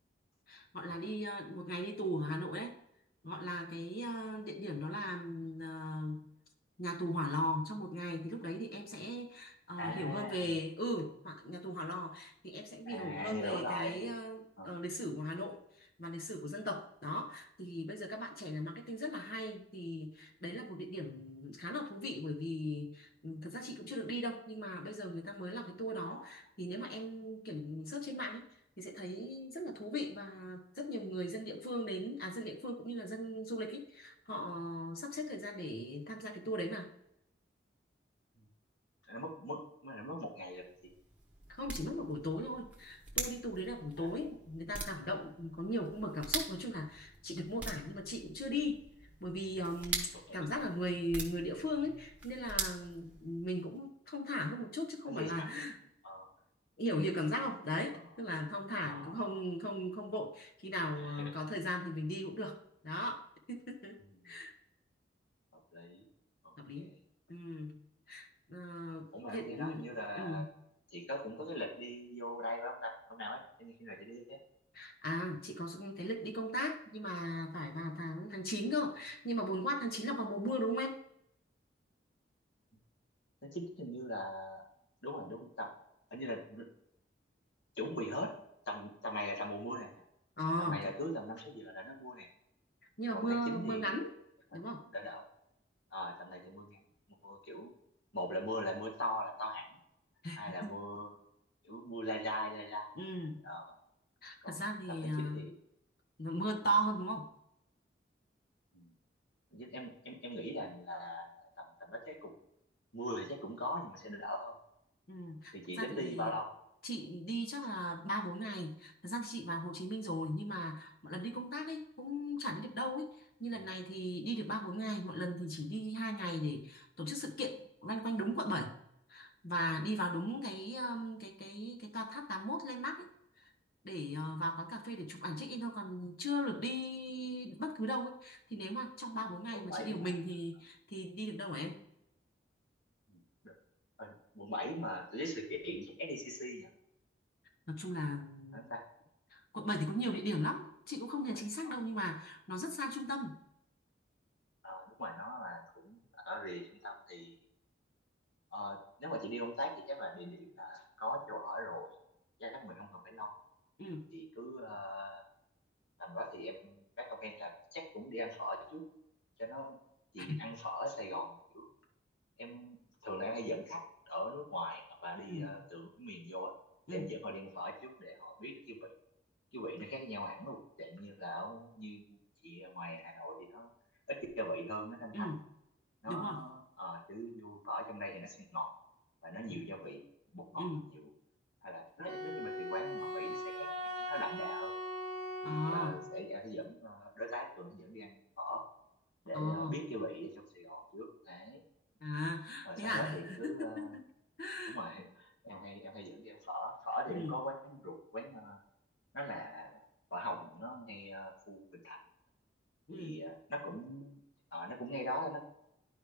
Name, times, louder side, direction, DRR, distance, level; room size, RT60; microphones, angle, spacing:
voice 1, 0.5-2.8 3.2-6.2 6.8-28.5 28.8-36.9 41.5-48.8 49.2-55.8 56.8-62.6 62.8-64.0 64.2-64.5 66.6-66.9 67.3-67.8 68.1-69.9 70.2-70.5 74.7-81.0 90.4-90.9 93.0-94.1 94.5-94.8 100.2-100.7 103.0-103.4 104.2-105.5 106.2-107.3 115.1-116.3 116.8-128.7 129.1-133.1 133.8-141.8 147.7-148.7 149.3-153.4 163.8-164.1 170.2-170.4 175.3-175.5 176.9-177.1 185.1-185.4 186.1-186.4 189.5-189.7 190.6-190.9 195.4-196.0 199.3-199.7 202.0-204.0 204.4-204.8 207.1-207.4 212.9-213.2, equal, 55° left, 4 dB, 1.3 m, -38 dB
voice 2, 9.8-10.6 12.9-14.1 14.6-14.7 26.0-26.2 39.1-40.6 44.0-44.1 50.3-50.4 55.0-55.7 56.0-56.3 58.9-59.4 61.0-61.3 64.2-64.3 65.7-66.1 66.4-67.0 69.1-70.4 70.9-74.4 83.4-84.6 85.0-85.7 86.1-86.7 87.8-88.3 88.7-90.0 90.6-92.3 93.1-93.9 94.9-95.2 95.9-96.8 97.2-97.7 98.1-99.8 100.4-101.2 101.7-102.9 103.4-103.8 104.4-105.6 108.7-108.9 109.5-111.3 111.6-112.3 112.9-114.5 115.5-116.5 123.5-123.7 139.5-140.2 143.1-143.5 144.0-146.7 148.5-148.8 151.3-151.4 151.6-151.7 154.6-156.0 156.3-157.4 158.5-161.9 162.4-163.4 164.1-165.2 166.0-168.8 169.4-169.8 170.1-171.7 172.4-172.8 173.0-173.8 174.1-176.5 176.9-178.9 179.5-182.2 182.4-183.7 184.1-185.3 186.0-188.7 189.2-190.0 190.3-191.1 191.6-193.7 194.1-194.7 195.4-198.6 199.3-201.6 202.7-203.9 204.7-208.6 209.1-209.9 210.1-212.0 212.9-214.2 214.5-215.4, left 1 dB, 80° left, 0 dB, 1.8 m, -41 dB
sound 1, 40.4-53.7, right 3 dB, 10° right, 1.1 m, -44 dB
Wind instrument woodwind instrument, 192.1-196.3, left 1 dB, 35° right, 0.9 m, -40 dB
11.0 x 4.9 x 3.5 m, 0.76 s
head